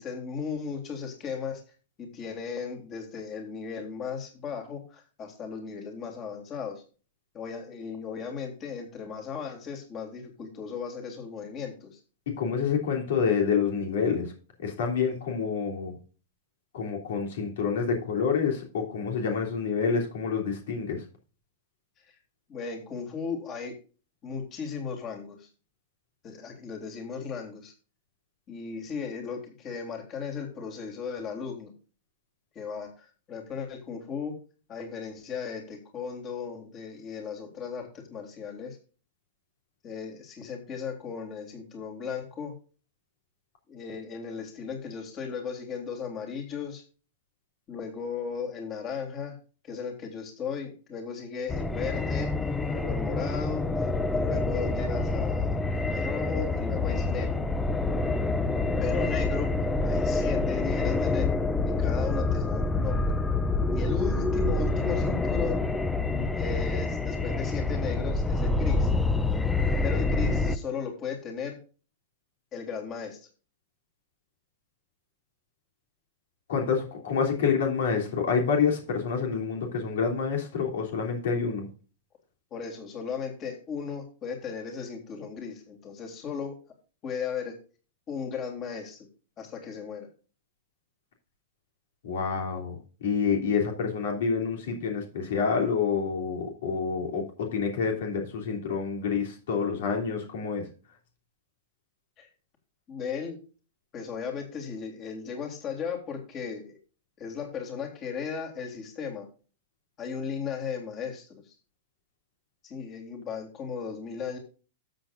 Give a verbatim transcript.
muchos esquemas y tienen desde el nivel más bajo hasta los niveles más avanzados. Obvia- y obviamente, entre más avances, más dificultoso va a ser esos movimientos. ¿Y cómo es ese cuento de, de los niveles? ¿Es también como, como con cinturones de colores o cómo se llaman esos niveles? ¿Cómo los distingues? En Kung Fu hay muchísimos rangos, eh, aquí les decimos rangos. Y sí, eh, lo que, que demarcan es el proceso del alumno, que va, por ejemplo, en el Kung Fu, a diferencia de Taekwondo de- y de las otras artes marciales, eh, sí se empieza con el cinturón blanco, eh, en el estilo en que yo estoy, luego siguen dos amarillos, luego el naranja, que es en el que yo estoy, luego sigue el verde, luego el morado, y luego llegas a- al rojo y luego hay negro. Pero negro, hay siete niveles de negro y cada uno tiene un nombre. Y el último, último cinturón, que es después de siete negros, es el gris. Pero el gris solo lo puede tener el gran maestro. ¿Cuántas, cómo así que el gran maestro? ¿Hay varias personas en el mundo que son gran maestro o solamente hay uno? Por eso, solamente uno puede tener ese cinturón gris. Entonces, solo puede haber un gran maestro hasta que se muera. Wow. ¿Y, y esa persona vive en un sitio en especial o, o, o- o tiene que defender su cinturón gris todos los años? ¿Cómo es? Él, pues obviamente, si él llegó hasta allá porque es la persona que hereda el sistema. Hay un linaje de maestros. Sí, y van como dos mil años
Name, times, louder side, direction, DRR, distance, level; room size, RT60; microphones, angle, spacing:
voice 1, 0.0-1.6 2.0-6.8 7.3-12.0 22.1-22.2 22.5-23.7 24.2-25.5 26.2-27.7 28.5-31.7 32.6-34.3 34.7-38.8 39.8-42.5 43.7-46.8 47.7-49.4 49.6-52.3 52.7-53.7 54.1-55.6 55.9-57.4 58.8-59.5 59.8-61.4 61.8-63.1 63.7-65.7 66.1-68.9 69.8-71.6 72.5-73.2 82.5-86.6 87.0-87.5 88.1-89.1 89.4-90.1 102.2-102.3 102.9-103.4 103.9-106.8 107.2-109.3 110.0-111.5 112.6-114.4, left 6 dB, 30° left, 2 dB, 3.5 m, -36 dB
voice 2, 12.3-14.3 14.6-16.0 16.7-21.0 76.5-81.7 92.0-100.7, left 6 dB, 75° left, 1 dB, 3.2 m, -28 dB
Creepy Ambient Noises, 51.5-70.6, left 3 dB, 10° left, 0.7 m, -27 dB
13.0 x 8.0 x 2.6 m, 0.36 s
hypercardioid pair, 130°, 0 cm